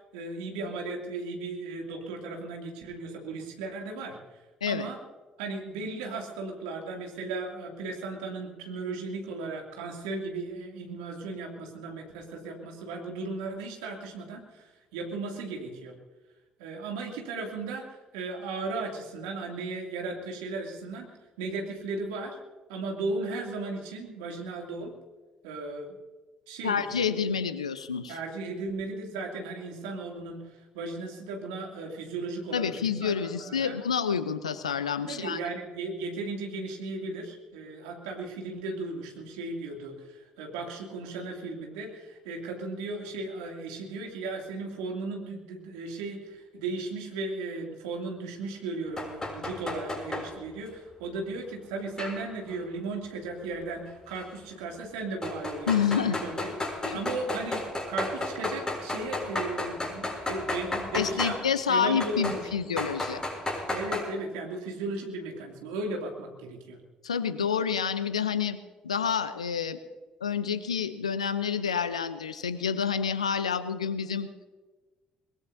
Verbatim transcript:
e, iyi bir ameliyat ve iyi bir e, doktor tarafından geçirilmiyorsa bu riskler de var. Evet. Ama hani belli hastalıklarda mesela plasentanın tümörojik olarak kanser gibi invazyon yapmasından metastaz yapması var. Bu durumlarda hiç tartışmadan yapılması gerekiyor. Ee, ama iki tarafında e, ağrı açısından, anneye yarattığı şeyler açısından negatifleri var. Ama doğum her zaman için, vajinal doğum e, şey, tercih edilmeli diyorsunuz. Tercih edilmelidir. Zaten hani insanoğlunun vajinası da buna e, fizyolojik olarak... Tabii fizyolojisi buna uygun tasarlanmış. Tabii, yani. yani yeterince genişleyebilir. E, hatta bir filmde duymuştum, şey diyordu. E, Bak Şu Konuşana filminde e, kadın diyor, şey eşi diyor ki ya senin formunun şey değişmiş ve e, formun düşmüş görüyorum. Vücut olarak diyor. O da diyor ki tabii senden de diyor limon çıkacak yerden karpuz çıkarsa sen de bu hale olursun. Ama o hani karpuz çıkacak şeye e, esnekliğe sahip bir fizyoloji. Evet evet, yani bir fizyolojik bir mekanizma. Öyle bakmak gerekiyor. Tabii doğru, yani bir de hani daha e, önceki dönemleri değerlendirirsek ya da hani hala bugün bizim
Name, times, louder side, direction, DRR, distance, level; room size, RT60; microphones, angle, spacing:
voice 1, 0.1-4.2 4.7-5.0 5.4-15.9 16.6-21.1 21.4-22.4 22.7-24.9 25.4-26.0 26.5-27.3 28.1-33.8 35.1-61.4 61.7-62.5 63.7-66.8, right 3 dB, 75° right, 1 dB, 2.7 m, -36 dB
voice 2, 26.6-28.2 32.5-35.4 55.7-56.2 56.8-57.0 60.9-63.2 67.0-68.6 68.8-69.8 70.2-74.3, left 7 dB, 90° left, 13 dB, 0.7 m, -28 dB
sound 1, 49.0-50.3 52.0-52.5 54.1-54.3 55.2-61.4 62.0-62.4 62.8-64.0, left 2 dB, 20° left, 6.8 m, -32 dB
22.5 x 21.0 x 2.7 m, 1.3 s
figure-of-eight pair, 50°, 3 cm